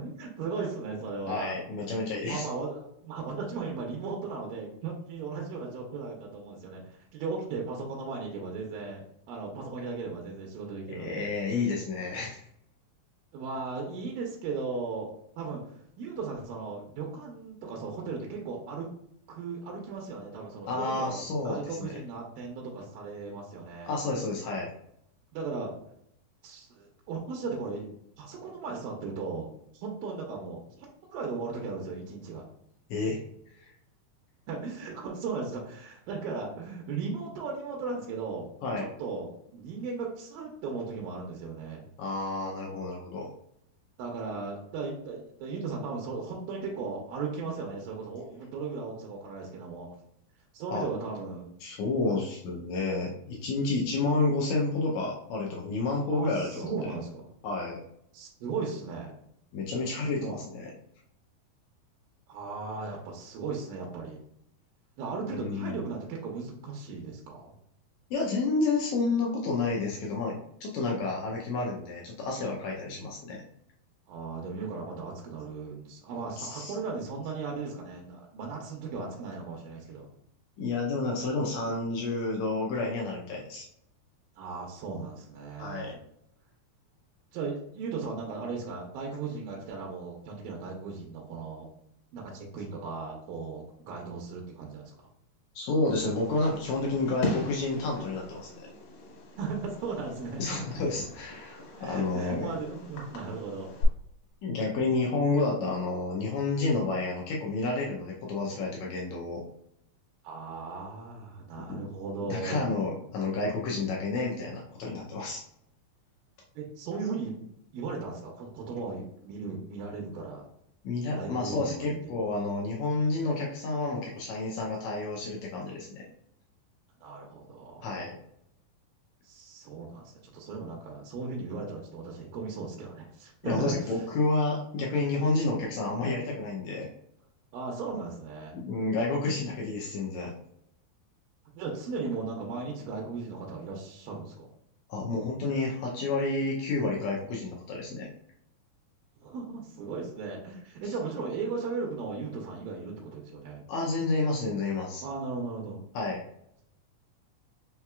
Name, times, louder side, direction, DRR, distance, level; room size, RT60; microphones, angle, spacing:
voice 1, 0.0-1.6 1.8-11.3 13.3-15.6 16.0-18.9 19.3-23.9 25.3-25.7 26.4-27.9 28.2-32.5 34.5-38.4 38.8-41.8 44.0-49.9 50.5-51.5 52.2-52.3 56.1-57.2 58.1-59.1 60.2-60.5 62.3-64.2 65.0-67.5 74.1-80.1 84.4-86.0 87.3-91.7 92.1-94.9 99.4-100.4 101.8-103.7 110.2-112.7 116.6-117.5 117.7-120.5 121.2-122.0 127.0-128.0 129.2-134.0 137.5-138.6 141.6-144.5 149.2-153.6 155.0-155.8, right 4 dB, 85° right, -1 dB, 2.3 m, -37 dB
voice 2, 1.3-2.5 10.9-12.4 20.7-21.9 23.9-24.7 32.9-33.2 33.6-33.7 38.6-38.9 42.0-43.3 50.7-50.8 51.6-56.9 57.4-57.8 59.5-60.7 65.3-65.8 68.1-73.4 76.4-76.7 80.6-83.7 85.6-86.0 95.6-98.7 100.4-102.5 104.4-109.4 111.7-111.8 112.3-115.4 120.8-126.1 127.8-128.1 133.4-136.9 138.5-140.3 144.9-148.1 153.7-155.0 155.9-156.2, left 3 dB, 85° left, -2 dB, 1.6 m, -30 dB
Fireworks, 95.8-103.8, left 1 dB, 60° left, 2.1 m, -39 dB
5.5 x 2.9 x 2.3 m, 0.73 s
omnidirectional pair, 4.0 m